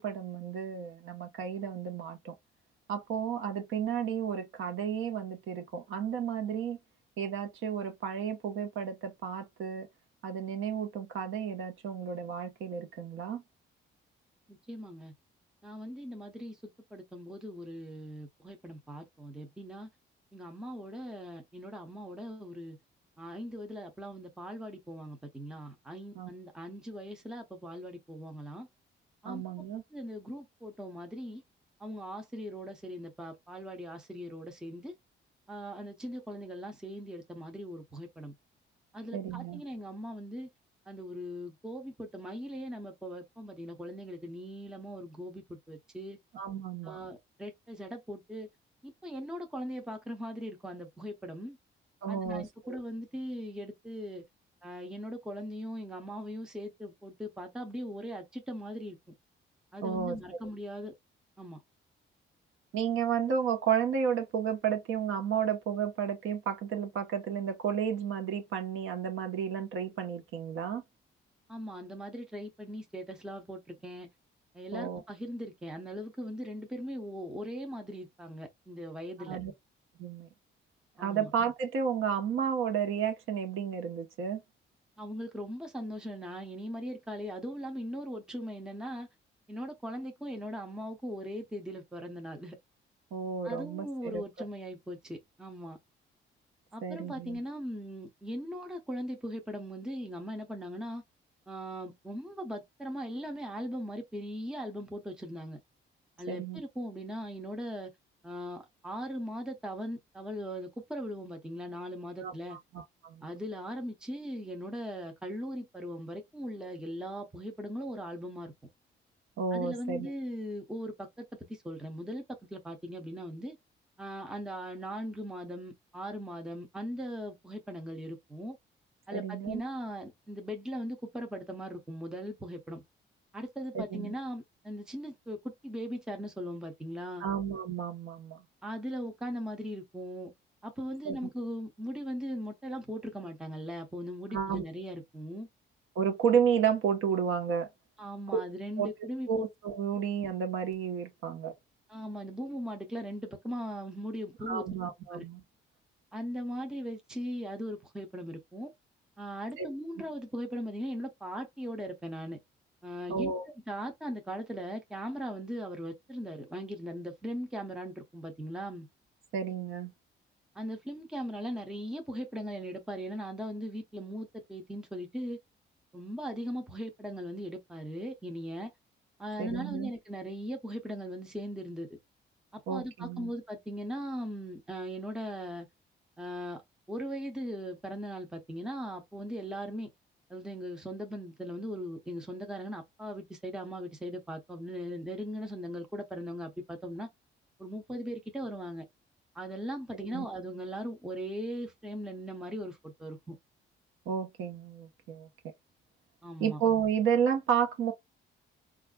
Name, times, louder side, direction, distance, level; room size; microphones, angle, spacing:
voice 1, 0.0-2.3 2.9-6.8 7.2-9.9 10.2-13.4 26.1-26.3 29.2-29.8 39.1-39.6 46.3-47.0 52.0-52.8 59.8-60.2 62.7-70.8 74.7-75.0 79.3-79.5 80.0-80.3 81.0-84.4 93.1-94.2 96.8-97.4 106.3-106.6 112.2-113.3 119.4-120.1 129.1-129.6 133.7-134.1 137.2-138.4 141.0-141.3 144.3-144.6 145.9-147.7 148.8-148.9 149.3-151.5 154.5-155.4 159.6-159.7 163.1-163.5 169.3-169.9 179.4-179.9 182.7-183.3 200.0-200.3 204.1-205.3 206.4-207.9, right 7 dB, 80° right, 0.9 m, -32 dB
voice 2, 14.5-15.1 15.6-16.6 16.9-19.9 20.3-22.8 23.2-28.7 29.2-29.4 29.9-31.4 31.8-34.9 35.5-38.3 38.9-40.5 40.9-46.2 46.8-48.5 48.8-51.6 52.1-54.2 54.6-59.0 59.7-60.9 61.4-61.6 71.5-74.1 74.5-79.4 81.0-81.3 85.0-89.1 89.5-92.6 93.4-95.8 96.7-101.0 101.5-105.6 106.2-107.9 108.2-112.6 113.2-118.5 119.5-123.6 124.0-128.6 129.1-132.8 133.3-137.2 138.6-140.3 140.6-145.5 148.0-149.3 151.9-154.7 155.1-155.2 156.1-158.7 159.2-162.4 162.8-163.3 163.7-168.9 170.6-175.4 175.9-178.7 179.2-182.0 182.5-185.7 186.2-186.6 186.9-189.9 190.3-197.1 197.6-198.8 199.3-203.4 206.2-206.6, equal, 5° right, 0.5 m, -39 dB
4.3 x 2.4 x 2.2 m
cardioid pair, 175°, 20 cm